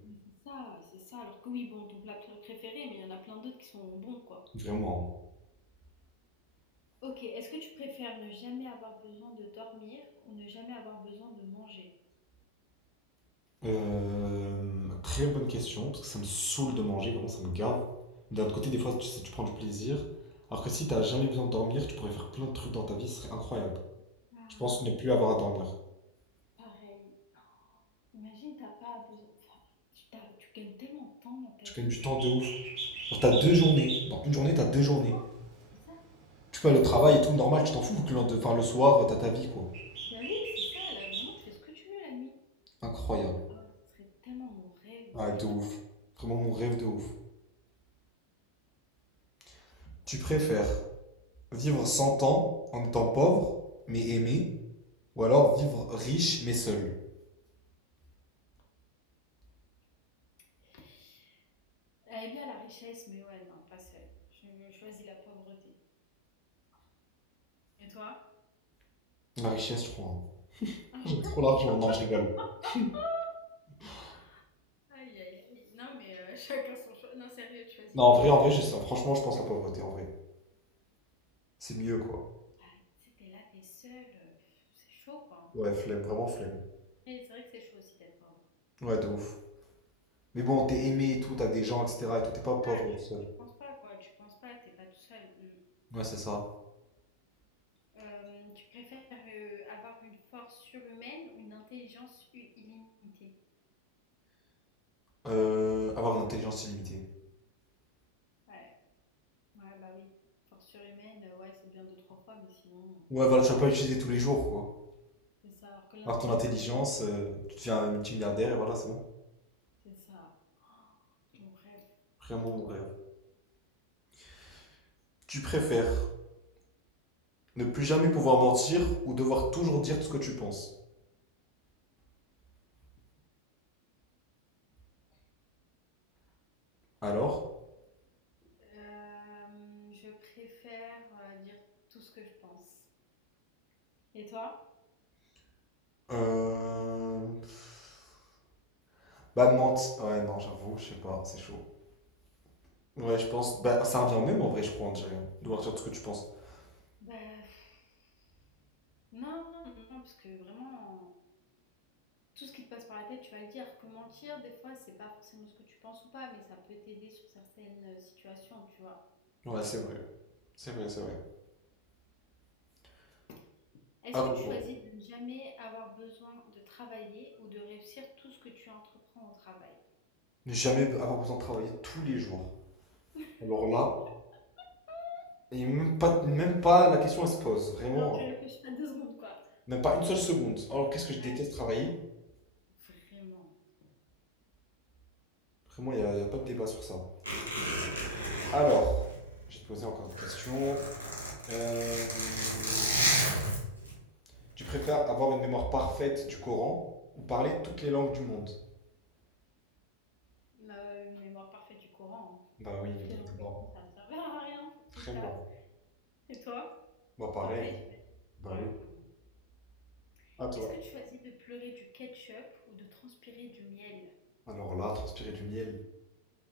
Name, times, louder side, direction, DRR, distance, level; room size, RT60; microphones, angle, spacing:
voice 1, 0.0-4.4 7.0-11.9 24.3-24.8 26.6-27.5 28.1-29.6 29.9-31.9 35.1-35.2 35.9-36.0 36.6-36.7 40.1-42.3 43.5-45.2 60.6-61.4 62.1-64.1 64.3-65.7 67.8-68.2 70.9-71.4 71.7-73.3 74.0-74.4 74.9-78.2 82.6-82.8 83.2-84.3 84.8-85.5 87.1-88.3 92.6-92.8 93.4-95.6 97.9-103.3 108.5-108.7 109.5-110.1 110.6-113.1 115.4-116.7 119.8-120.3 120.6-120.9 121.4-121.8 138.6-141.6 141.9-142.6 144.1-144.6 157.0-157.8 159.1-161.1 162.4-165.5 165.8-169.0 173.3-173.4 174.0-178.8 179.2-179.8 183.1-183.6 184.9-185.3 187.9-189.4 191.2-191.7 192.8-193.5 210.6-212.4 213.0-215.3 216.3-216.7 217.4-218.0 218.4-219.1 220.3-224.1, left 4 dB, 50° left, 1 dB, 0.3 m, -46 dB
voice 2, 4.5-5.0 13.6-17.9 18.3-20.0 20.5-23.7 24.6-25.7 31.7-32.5 33.1-35.2 36.5-39.7 42.8-43.4 45.1-45.8 46.2-47.1 50.1-50.8 51.5-53.5 53.9-54.5 55.2-56.9 69.4-70.2 70.5-72.3 72.6-72.9 73.8-74.2 77.9-80.1 81.6-82.2 85.5-86.6 88.8-89.3 90.3-93.2 95.9-96.5 105.2-107.0 113.1-114.7 116.1-119.0 122.2-122.8 124.2-124.6 125.3-126.1 127.6-130.7 137.0-137.4 146.1-148.0 149.4-151.6 153.0-156.6 169.4-170.0 170.6-171.2 174.1-174.5 180.5-182.5 183.4-184.0 185.5-188.2 189.7-191.9 195.8-197.0 198.5-199.0 199.5-200.9 201.5-203.1 204.6-206.8 207.2-208.5 212.6-213.1 213.4-213.5 215.0-215.4 217.2-217.7 218.4-218.7 220.4-220.7 224.5-225.8, left 1 dB, 10° left, -2 dB, 0.6 m, -29 dB
Bird, 32.0-41.6, right 4 dB, 35° right, 0.5 m, -41 dB
Zipper (clothing), 197.2-199.6 200.0-203.9 204.6-204.9, right 1 dB, 80° right, 0.6 m, -32 dB
2.3 x 2.3 x 2.5 m, 0.92 s
figure-of-eight pair, 90°, 0 cm